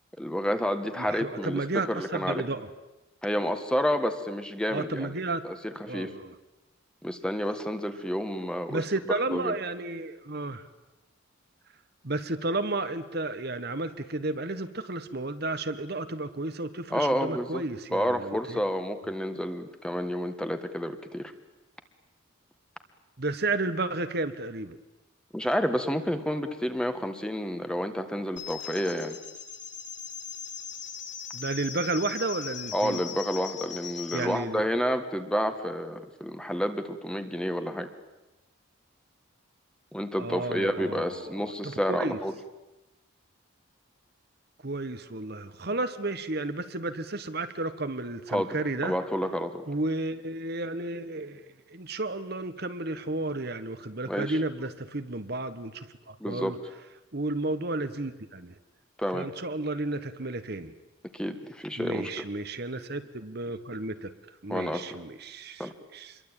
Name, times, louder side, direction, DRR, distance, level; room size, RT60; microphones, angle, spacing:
voice 1, 0.2-2.4 3.2-5.1 5.4-6.1 7.0-8.8 9.3-9.5 16.9-17.6 17.9-21.3 25.3-29.2 32.7-37.9 39.9-42.4 48.3-48.6 48.8-49.6 54.1-54.4 56.2-56.6 59.0-59.3 61.1-62.2 64.5-65.0 65.6-65.7, equal, 5° left, 8 dB, 1.6 m, -30 dB
voice 2, 1.0-2.7 4.7-5.5 5.9-6.3 8.7-10.7 12.0-18.6 23.2-24.8 31.3-33.0 34.1-34.7 40.2-42.2 44.6-48.9 49.7-56.6 57.1-58.6 59.1-60.7 61.8-64.1 64.4-66.2, right 2 dB, 50° right, 10 dB, 1.4 m, -32 dB
sound 1, 28.4-34.3, left 9 dB, 55° left, 6.6 m, -40 dB
27.0 x 22.5 x 9.0 m, 1.0 s
head